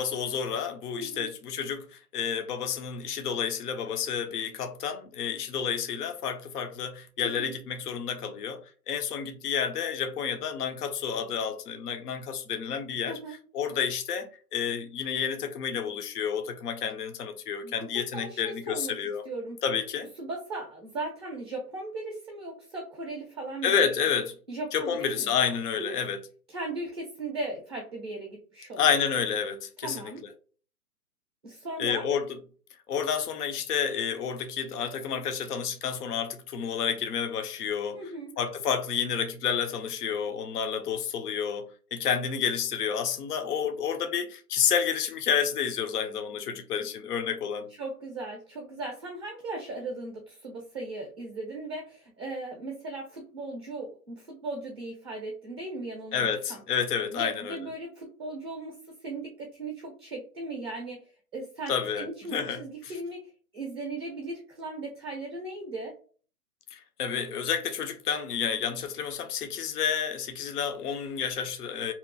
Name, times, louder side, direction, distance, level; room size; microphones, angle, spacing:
voice 1, 0.0-8.6 8.9-13.2 13.5-19.2 19.6-20.1 23.6-24.4 24.7-26.3 28.8-30.1 31.8-32.4 32.9-38.0 38.4-47.7 56.1-57.6 61.7-62.6 66.7-71.9, left 7 dB, 75° left, 0.7 m, -30 dB
voice 2, 0.9-1.3 7.2-7.5 13.1-13.4 17.6-18.9 19.2-19.6 20.2-23.8 24.5-25.3 25.8-26.0 26.5-28.9 29.8-30.2 31.4-32.1 37.9-38.3 46.8-46.9 47.8-56.6 57.1-58.8 59.0-61.0 61.3-65.9, right 2 dB, 20° right, 0.5 m, -37 dB
2.9 x 2.3 x 2.5 m
hypercardioid pair, 140°, 46 cm